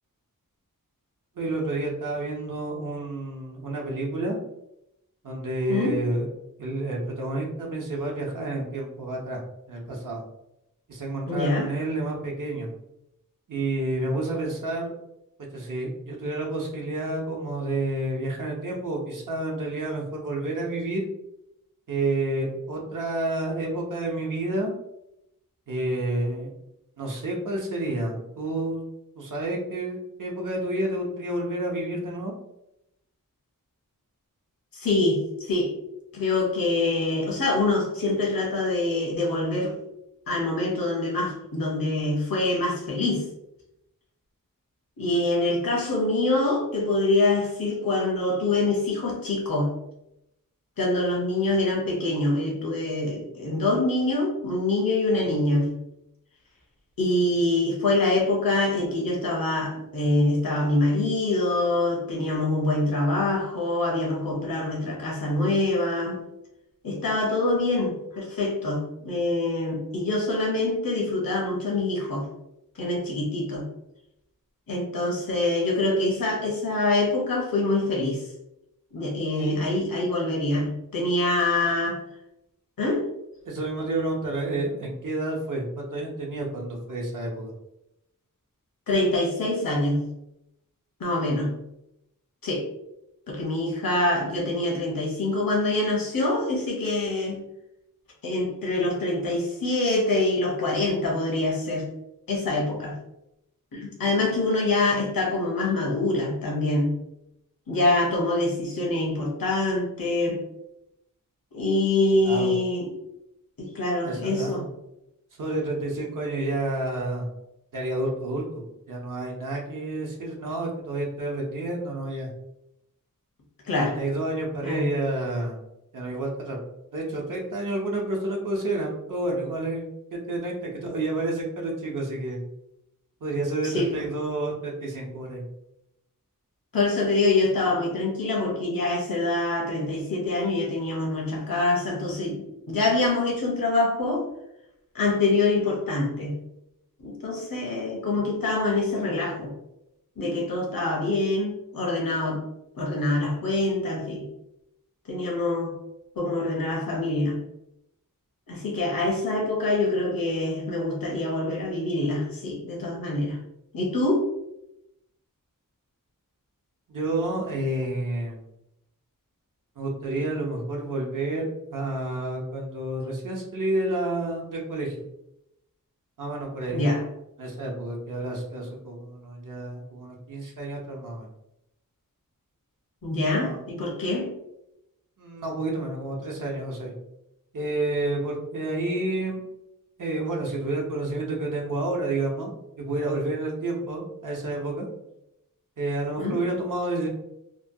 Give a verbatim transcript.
Hoy el otro día estaba viendo un- una película ¿Mm? donde el, el protagonista principal viajaba en el tiempo atrás, en el pasado, y se encontraba con ¿Ya? él de más pequeño. Y me puse a pensar, pues si yo tuviera la posibilidad como de viajar en el tiempo, o quizá en realidad mejor volver a vivir eh, otra época de mi vida, eh, no sé cuál sería. ¿Tú, tú sabes qué, qué época de tu vida te gustaría volver a vivir de nuevo? Sí, sí. Creo que, o sea, uno siempre trata de, de volver al momento donde más, donde fue más feliz. Y en el caso mío, te podría decir cuando tuve mis hijos chicos, cuando los niños eran pequeños. Yo tuve dos niños, un niño y una niña. Y fue la época en que yo estaba, eh, estaba mi marido, teníamos un buen trabajo, habíamos comprado nuestra casa nueva. Estaba todo bien, perfecto. Eh, y yo solamente disfrutaba mucho a mis hijos, que eran chiquititos. Entonces, yo creo que esa, esa época fui muy feliz. De- eh, Y ahí, ahí volvería. Tenía... ¿eh? eso mismo te iba a preguntar, eh, ¿en qué edad fue? ¿Cuántos años tenía cuando fue esa época? Treinta y seis años, más o menos. Sí, porque mi hija, yo tenía treinta y cinco cuando ella nació, así que entre los treinta y siete y los cuarenta podría ser esa época. Además que uno ya está como más madura también, ya tomó decisiones importantes Claro, y, y claro, esa edad. eso, Sobre treinta y cinco años ya, ya eres adulto, adulto. Ya no hay nada que decir, no, es que todavía estoy aprendiendo, no, ya. claro, treinta y dos años para arriba claro. ya, ya no hay vuelta atrás. De hecho, treinta años algunas personas consideran, pero bueno, igual hay gente de treinta que todavía parecen caros chicos, así que podría ser de Sí, treinta y po. dos, treinta y cinco por ahí. Por eso te digo, yo estaba muy tranquila porque ya a esa edad, treinta y siete años, ya teníamos nuestra casa, entonces ya habíamos hecho un trabajo anterior importante. Entonces, como que estábamos en ese relajo de que todo estaba bien, ordenado, ordenadas las cuentas, en fin, teníamos como ordenada la familia. Así que a esa época yo creo que me gustaría volver a vivirla, sí, de todas maneras. ¿Y tú? Yo eh, me gustaría a lo mejor volver a cuando recién salí de la, del colegio, más o menos por ahí, Ya, en esa época, que habrá sido hace como unos, ya, como unos quince años atrás más o menos. ya, No, ¿y por qué? no, un poquito menos, como trece años o seis. Eh, porque ahí, eh, bueno, si tuviera el conocimiento que tengo ahora, digamos, y pudiera volver en el tiempo a esa época, eh, a lo mejor ¿Mm? hubiera tomado decisiones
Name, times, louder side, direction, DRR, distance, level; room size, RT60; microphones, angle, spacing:
voice 1, 1.4-4.4 5.2-6.3 6.6-9.4 9.7-10.2 10.9-12.7 13.5-14.9 15.5-21.0 21.9-24.7 25.7-26.5 27.0-28.8 29.2-32.3 79.4-79.5 83.4-87.5 112.2-112.5 114.0-114.7 115.4-117.3 117.7-122.3 123.8-125.6 125.9-126.6 126.9-132.4 133.2-135.4 166.9-168.4 169.8-175.0 176.2-176.8 177.4-181.3 183.4-183.6 185.2-186.9 187.5-189.4 190.0-192.5 192.8-194.9 195.8-197.1, right 2 dB, 65° right, -1 dB, 0.7 m, -29 dB
voice 2, 11.3-11.7 34.8-35.7 36.1-39.8 40.3-43.3 45.0-49.7 50.8-55.7 57.0-66.2 66.8-72.3 72.8-73.7 74.7-78.3 78.9-82.0 82.8-83.0 88.9-90.1 91.0-91.6 92.4-92.7 93.3-97.4 98.2-101.9 102.3-103.0 103.7-107.0 107.7-110.4 111.5-112.9 113.6-114.7 123.6-123.9 124.6-124.9 133.6-134.1 136.7-144.3 144.9-146.4 147.0-149.5 150.2-152.4 152.7-154.2 155.1-155.7 156.2-157.4 158.5-163.4 163.7-164.3 176.7-177.0 183.0-184.3 196.2-196.4, left 2 dB, 85° left, -2 dB, 0.9 m, -25 dB
3.0 x 2.2 x 2.6 m, 0.84 s
wide cardioid pair, 95°, 34 cm